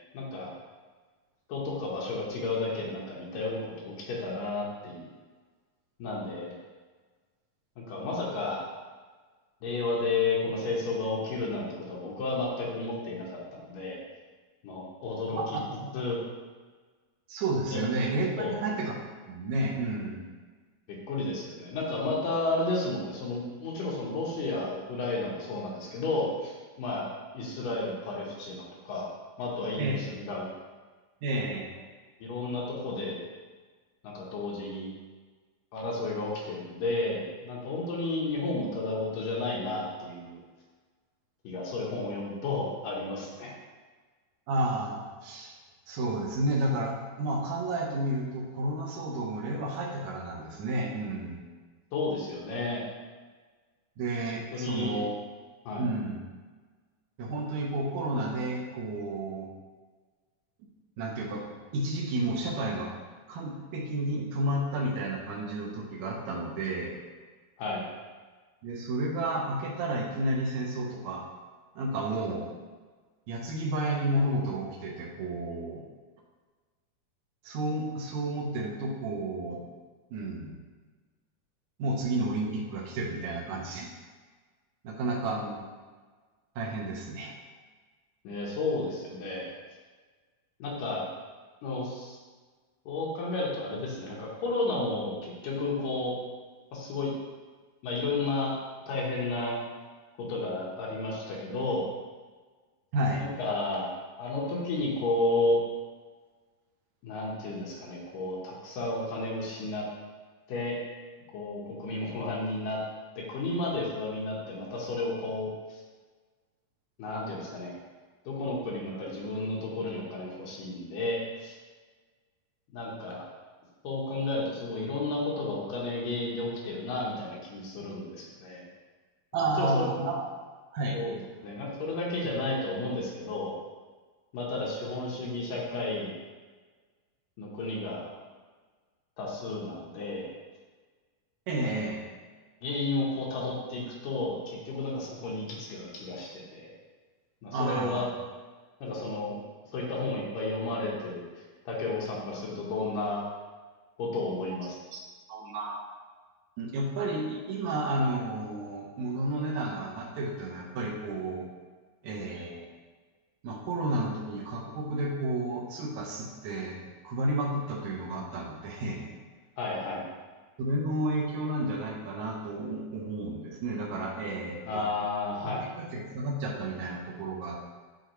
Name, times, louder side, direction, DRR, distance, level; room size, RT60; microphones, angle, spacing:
voice 1, 0.1-0.5 1.5-5.1 6.0-6.5 7.8-8.6 9.6-14.0 14.6-15.4 15.9-16.2 17.7-17.9 18.4-18.6 20.9-27.1 27.3-29.1 29.4-30.5 32.2-33.2 34.0-34.9 35.7-40.4 41.4-43.5 51.9-52.8 54.3-55.0 55.7-55.8 67.6-67.9 85.3-85.6 88.2-89.5 90.6-91.1 91.6-92.2 92.9-96.1 96.7-97.1 97.8-98.5 98.9-99.6 100.2-101.8 103.1-103.9 104.2-105.6 107.0-109.9 110.5-110.8 111.3-112.8 113.2-115.5 117.0-117.8 118.3-121.5 122.7-123.2 123.8-128.7 129.3-129.9 130.9-131.2 131.4-133.6 134.3-136.1 137.4-138.1 139.2-140.3 141.6-141.7 142.6-146.7 147.4-148.1 148.8-149.3 149.7-151.3 151.7-153.2 154.0-154.8 169.6-170.0 174.7-175.6, left 2 dB, 70° left, -4 dB, 2.7 m, -32 dB
voice 2, 15.4-16.0 17.3-18.9 19.3-20.3 29.8-30.1 31.2-31.7 44.5-45.6 45.9-51.4 54.0-55.1 55.8-56.2 57.2-59.5 61.0-61.4 61.7-62.9 63.3-67.0 68.6-71.2 71.8-72.5 73.3-75.8 77.4-79.6 80.1-80.6 81.8-83.9 84.8-85.4 86.6-87.3 102.9-103.2 129.3-130.3 130.7-131.0 141.5-142.0 147.5-148.2 154.9-155.0 155.3-155.8 156.6-161.5 162.0-162.7 163.4-166.8 167.0-169.1 170.6-174.8 175.4-177.7, right 1 dB, 70° right, -2 dB, 1.8 m, -31 dB
8.0 x 4.1 x 3.1 m, 1.4 s
omnidirectional pair, 4.1 m